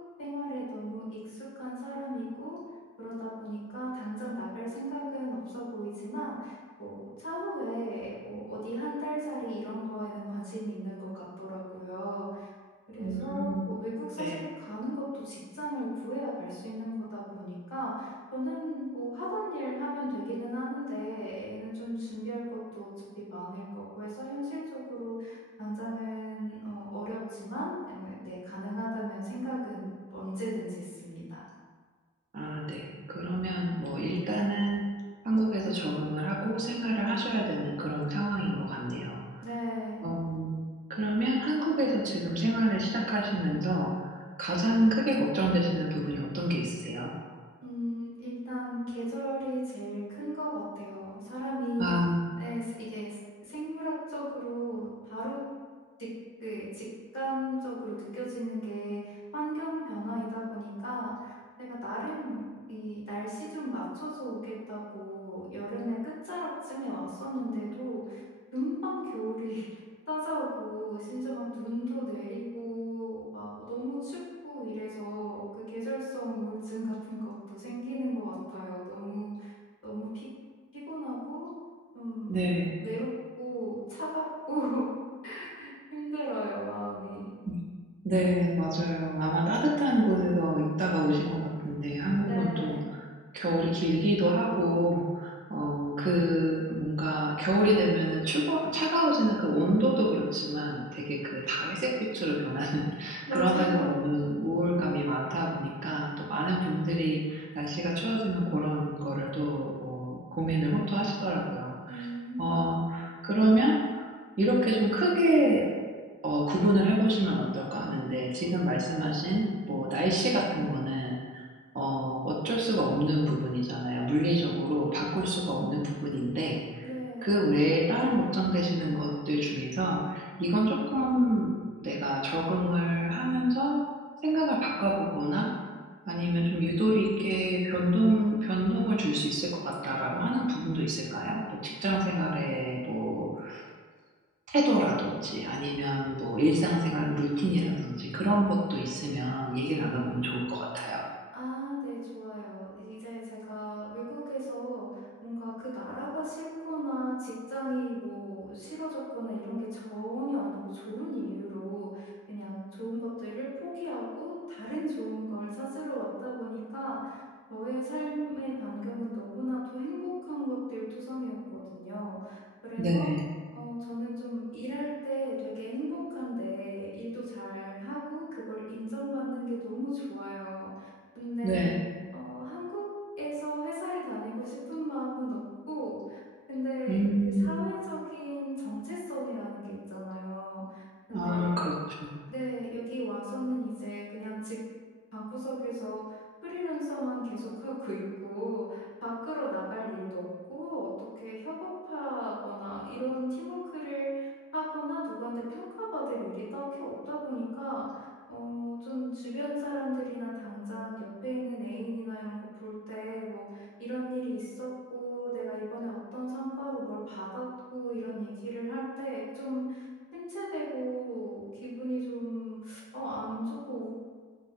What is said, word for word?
생활에 너무 익숙한 사람이고 그러다 보니까 당장 나갈 생각은 없어 보이지만 뭐 차후에 뭐 어디 한 달살이 이런 거에는 관심이 있는 것 같더라고요. 그래서 뭐 음. 외국 사실 네. 가는 것도 직장을 구해야 갈 수 있는 거다 보니까 저는 뭐 하던 일 하면 되기는 하는데 애는 좀 준비할 것도 어차피 많을 거고 해서 현실적으로 당장은 어 어렵지만 예 네 가능하다면 생각은 언제든지 있습니다. 아 네. 그러면 뭐 일단은 한국에서 적응을 하고 생활을 하셔야 되는 그런 상황인 것 같네요. 네. 어 그러면 한국에서 지금 생활을 시작하시면서 가장 크게 걱정되시는 부분이 어떤 게 있으세요? 음 일단 계절이 제일 큰 것 같아요. 사람이 아. 에 스 이게 스 생물학적으로 바로 직 그 직감적으로 느껴지는 게 환경 변화이다 보니까 제가 나름 이 날씨 좀 맞춰서 오겠다고 여름의 끝자락쯤에 왔었는데도 금방 겨울이 찾아오고 심지어 막 눈도 내리고 막 너무 춥고 이래서 그 계절성 우울증 같은 것도 생기는 것 같아요. 너무, 너무 피 피곤하고 좀 네. 외롭고 차갑고 힘들어요 마음이. 네 맞아요. 아마 따뜻한 곳에서 있다가 오신 것 같은데 한국은 또 네. 겨울이 길기도 하고 어 그 뭔가 겨울이 되면은 추거 차가워지는 그 온도도 그렇지만 되게 그 다회색 빛으로 변하는 그런 데서 맞아요. 오는 우울감이 많다 보니까 또 많은 분들이 날씨가 추워지면 고런 거를 또 어 고민을 호소하시더라고요. 음. 어 그러면 이렇게 좀 크게 어 구분을 해 보시면 어떨까 하는데 지금 말씀하신 뭐 날씨 같은 거는 어 어쩔 수가 없는 부분이잖아요. 물리적으로 바꿀 수가 없는 부분인데 네. 그 외에 다른 걱정되시는 것들 중에서 이건 쪼끔 내가 적응을 하면서 생각을 바꿔 보거나 아니면 좀 유도리 있게 변동 변동을 줄 수 있을 것 같다라고 하는 부분도 있을까요? 뭐 직장 생활에 뭐 태도라든지 아니면 뭐 일상생활 루틴이라든지 그런 것도 있으면 얘기를 나눠 보면 좋을 것 같아요. 아 네 좋아요. 이제 제가 외국에서 뭔가 그 나라가 싫거나 직장이 뭐 싫어졌거나 이런 게 전혀 아니고 좋은 이유로 그냥 좋은 것들을 포기하고 다른 좋은 걸 찾으러 왔다 보니까 저의 삶의 반경은 너무나도 행복한 것들 투성이었거든요. 그래서 네. 어 저는 좀 일할 때 되게 행복한데 일도 잘하고 그걸 인정받는 게 너무 좋아요. 근데 네. 어 한국에서 회사를 다니고 싶은 마음은 없고 근데 그 음. 사회적인 정체성이라는 게 있잖아요. 아 근데 그렇죠. 네 여기 와서는 이제 그냥 집 방구석에서 프리랜서만 계속하고 있고 밖으로 나갈 일도 없고 어떻게 협업하거나 이런 팀워크를 하거나 누구한테 평가받을 일이 딱히 없다 보니까 어 좀 주변 사람들이나 당장 옆에 있는 애인이나 이런 거 볼 때 뭐 "이런 일이 있었고 내가 이번에 어떤 성과로 뭘 받았고." 이런 얘기를 할 때 좀 침체되고 기분이 좀 어 안 좋고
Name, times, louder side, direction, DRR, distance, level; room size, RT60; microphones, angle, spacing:
voice 1, 0.2-2.6 3.0-6.5 6.8-12.5 12.9-31.4 39.4-40.1 47.6-51.9 52.4-53.1 53.4-55.4 56.0-56.1 56.4-56.9 57.1-61.3 61.6-68.2 68.5-69.7 70.1-79.5 79.8-80.3 80.7-81.5 81.9-82.4 82.8-83.1 83.4-84.9 85.2-87.3 92.2-92.9 103.3-103.9 111.9-112.7 126.8-127.4 149.9-150.3 151.3-167.2 167.5-173.1 173.5-180.9 181.1-181.8 182.1-182.9 183.2-185.4 185.7-186.2 186.5-190.8 191.1-191.5 192.3-194.6 195.1-219.8 220.1-223.9, equal, 65° left, -7 dB, 1.0 m, -36 dB
voice 2, 13.0-13.7 14.2-14.4 32.3-34.9 35.2-39.2 40.0-40.6 40.9-47.1 51.8-52.2 82.3-82.7 87.5-87.6 88.0-93.1 93.3-112.1 112.4-114.1 114.4-115.7 116.2-121.4 121.7-126.9 127.2-131.5 131.8-133.8 134.2-135.5 136.1-143.6 144.5-151.0 172.8-173.2 181.4-181.8 186.9-187.5 191.1-192.1, right 1 dB, 35° right, -2 dB, 0.3 m, -28 dB
2.5 x 2.5 x 2.3 m, 1.5 s
head